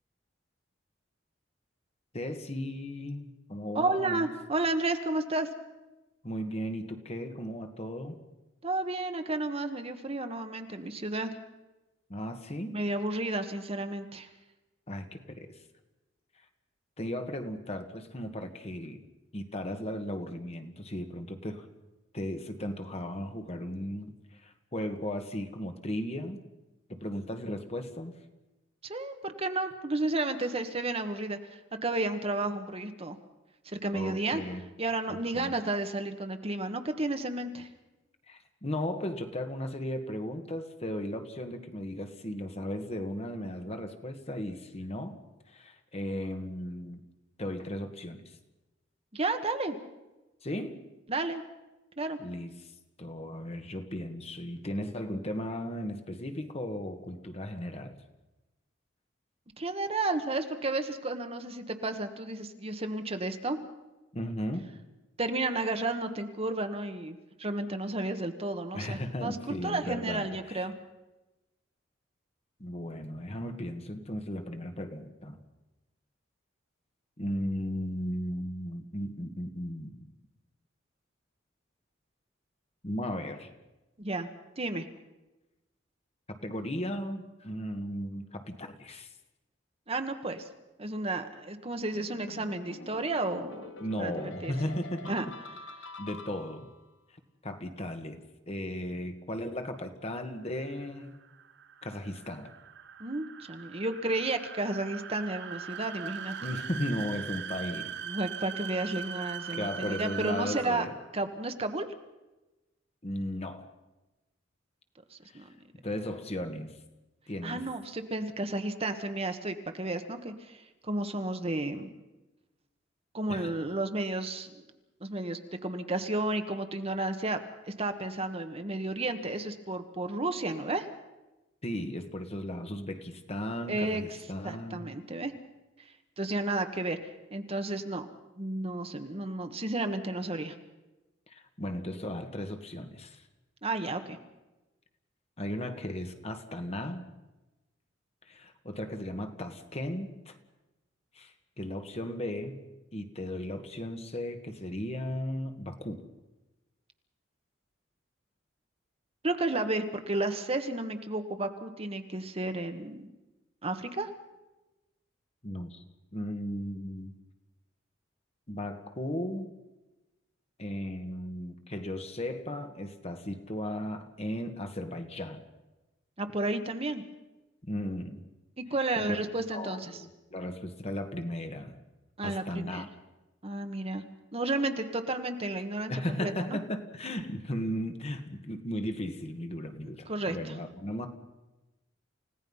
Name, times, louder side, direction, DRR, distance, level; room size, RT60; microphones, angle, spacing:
voice 1, 2.1-4.3 6.2-8.2 12.1-12.8 14.9-15.6 17.0-19.0 19.3-21.7 22.1-26.4 26.9-28.1 33.9-34.6 35.1-35.5 38.3-45.2 45.5-47.0 47.4-48.4 50.4-50.8 52.2-52.7 53.0-57.9 64.1-64.7 68.7-70.7 72.6-75.4 77.2-80.1 82.8-83.5 86.3-89.1 93.8-95.1 96.0-96.7 97.4-98.2 98.5-101.2 101.8-102.5 106.4-108.0 109.5-110.9 113.0-113.7 115.3-115.4 115.8-116.7 117.3-117.6 123.3-123.5 131.6-135.0 141.3-143.3 145.4-147.0 148.3-150.4 151.1-152.6 152.9-156.1 165.4-165.8 166.1-167.1 168.5-169.5 170.6-175.4 177.6-178.2 179.0-179.2 179.5-181.8 182.2-182.9 185.9-191.1, left 1 dB, 35° left, 6 dB, 1.8 m, -36 dB
voice 2, 3.7-5.5 8.6-11.3 12.7-14.3 28.8-33.2 33.6-34.4 34.8-37.7 49.1-49.7 51.1-51.4 52.0-52.2 59.6-63.6 65.2-70.7 84.0-84.3 84.6-84.8 89.9-90.4 90.8-94.5 95.1-95.9 103.0-106.3 108.1-110.9 111.1-111.9 115.1-115.5 117.4-121.9 123.1-124.6 125.0-130.9 133.7-134.2 134.4-135.3 136.2-138.0 138.4-140.5 143.6-144.2 159.2-163.1 163.6-164.1 176.2-177.0 178.6-180.0 182.2-182.9 183.4-184.0 184.3-185.9 186.2-186.6 189.8-190.5, right 2 dB, 30° right, 7 dB, 1.4 m, -32 dB
sound 1, 91.9-96.9, left 2 dB, 75° left, 1.3 m, -46 dB
sound 2, 100.4-111.1, right 8 dB, 65° right, 0.9 m, -41 dB
29.5 x 17.0 x 5.6 m, 1.0 s
head